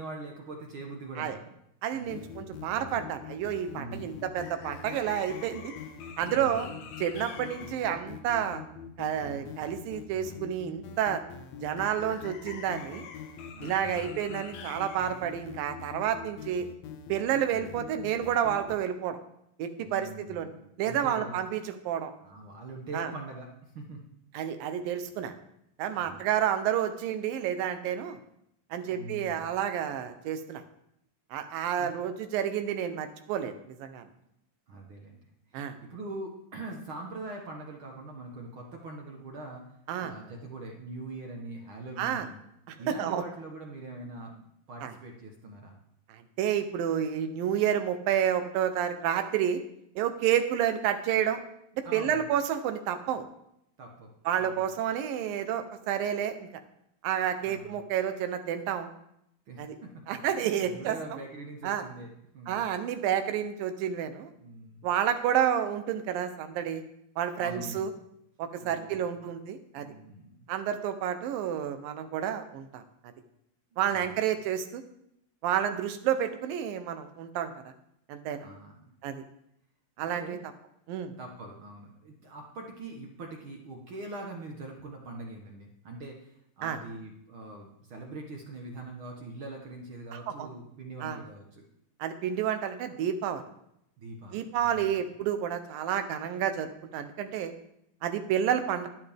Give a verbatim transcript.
వాళ్ళు లేకపోతే చేయబుద్ధి కూడా అది నేను కొంచెం బాధపడ్డాను. అయ్యో ఈ పంటకి ఇంత పెద్ద పంటకి ఇలా అయిపోయింది. అందులో చిన్నప్పటి నుంచి అంతా కలిసి చేసుకుని ఇంత జనాల్లోంచి వచ్చిందాన్ని ఇలాగ అయిపోయిందని చాలా బాధపడి ఇంకా ఆ తర్వాత నుంచి పిల్లలు వెళ్ళిపోతే నేను కూడా వాళ్ళతో వెళ్ళిపోవడం ఎట్టి పరిస్థితిలో, లేదా వాళ్ళు పంపించకపోవడం. అది అది తెలుసుకున్నా. మా అత్తగారు అందరూ వచ్చేయండి లేదా అంటేను అని చెప్పి అలాగా చేస్తున్నా. ఆ రోజు జరిగింది నేను మర్చిపోలేను నిజంగా. అదేలేండి. ఇప్పుడు సాంప్రదాయ పండుగలు కాకుండా మనకు కొన్ని కొత్త పండుగలు కూడా జత కూడా న్యూ ఇయర్ అని, హ్యాలోవీన్ కూడా మీరు ఏమైనా పార్టిసిపేట్ చేస్తున్నారా? అంటే ఇప్పుడు ఈ న్యూ ఇయర్ ముప్పై ఒకటో తారీఖు రాత్రి ఏవో కేకులు అని కట్ చేయడం అంటే పిల్లల కోసం కొన్ని తప్పవు, వాళ్ళ కోసం అని ఏదో సరేలే ఇంకా ఆ కేక్ ముక్క ఏదో చిన్న తింటాం. అది అది అన్ని బేకరీ నుంచి వచ్చింది. నేను వాళ్ళకు కూడా ఉంటుంది కదా సందడి, వాళ్ళ ఫ్రెండ్స్ ఒక సర్కిల్ ఉంటుంది. అది అందరితో పాటు మనం కూడా ఉంటాం. అది వాళ్ళని ఎంకరేజ్ చేస్తూ వాళ్ళని దృష్టిలో పెట్టుకుని మనం ఉంటాం కదా ఎంతైనా. అది అలాంటివి తప్ప తప్పదు. అప్పటికి ఇప్పటికి ఒకేలాగా మీరు జరుపుకున్న పండుగ ఏంటండి? అంటే అది సెలబ్రేట్ చేసుకునే విధానం కావచ్చు, ఇల్లు అలంకరించేది కావచ్చు, పిండి వంటలు కావచ్చు. అది పిండి వంటలు అంటే దీపావళి. దీపావళి దీపావళి ఎప్పుడూ కూడా చాలా ఘనంగా జరుపుకుంటాం. ఎందుకంటే అది పిల్లల పండుగ.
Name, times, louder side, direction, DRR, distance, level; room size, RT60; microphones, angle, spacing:
voice 1, 0.0-1.5 1.9-2.5 3.7-4.3 6.2-6.6 7.3-7.4 9.2-9.6 13.5-14.2 19.8-20.6 20.8-21.4 22.2-24.0 25.9-26.3 28.9-29.5 31.8-31.9 34.7-39.7 40.0-42.4 42.8-45.8 51.8-52.2 53.8-54.7 57.4-57.8 59.5-62.6 64.4-64.8 67.4-67.9 68.6-69.3 69.8-70.5 73.9-74.1 78.4-78.9 80.0-80.4 81.2-91.6 94.0-95.0, right 2 dB, 65° right, 1 dB, 1.3 m, -43 dB
voice 2, 1.8-5.7 6.2-6.7 7.0-8.6 9.0-11.2 11.6-13.1 13.6-16.7 17.1-19.2 19.6-20.5 20.8-22.1 22.9-23.1 24.3-25.3 25.8-28.2 28.7-30.6 31.3-34.1 35.5-35.8 39.9-40.1 42.0-42.3 42.9-43.2 44.8-44.9 46.1-49.6 50.0-51.4 51.8-53.2 54.3-56.5 57.0-58.9 59.6-59.8 60.1-61.0 61.6-61.8 62.5-64.3 64.8-66.8 67.2-67.9 68.4-69.9 70.5-72.8 73.8-74.8 75.4-77.5 78.1-78.5 79.0-79.2 80.0-80.4 80.9-81.1 86.6-86.8 90.3-90.5 91.0-91.2 92.0-93.4 94.3-97.5 98.0-98.9, right 9 dB, 80° right, 8 dB, 2.6 m, -30 dB
sound 1, 2.1-18.8, left 7 dB, 70° left, 1.7 m, -43 dB
11.5 x 11.0 x 3.5 m, 0.77 s
omnidirectional pair, 4.1 m